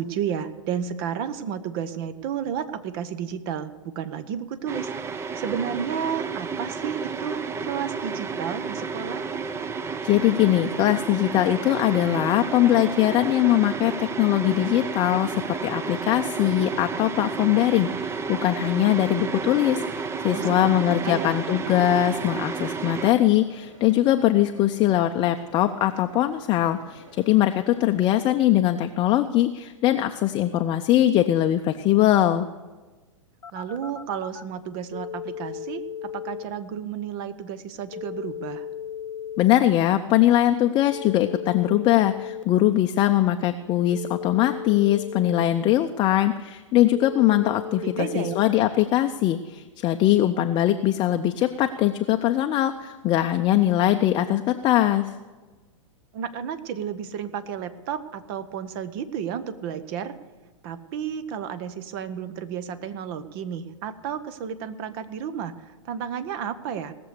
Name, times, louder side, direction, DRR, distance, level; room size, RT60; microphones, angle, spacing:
voice 1, 0.0-9.3 20.2-21.4 33.5-38.7 47.7-48.3 56.1-60.2 60.6-66.9, right 8 dB, 45° right, 13 dB, 0.9 m, -32 dB
Kettle Boiling, 4.7-23.1, right 5 dB, 15° right, 0.6 m, -31 dB
voice 2, 10.0-32.5 39.4-55.1, left 13 dB, 30° left, 7 dB, 0.5 m, -21 dB
sound 1, 18.7-28.2, right 1 dB, 80° right, 5.2 m, -50 dB
Telephone, 33.4-34.4 34.9-36.4 37.9-39.4 40.9-42.4 43.9-45.4 46.9-48.4, left 8 dB, 85° left, 0.8 m, -35 dB
18.5 x 7.0 x 6.7 m, 1.3 s
hypercardioid pair, 110°, 16 cm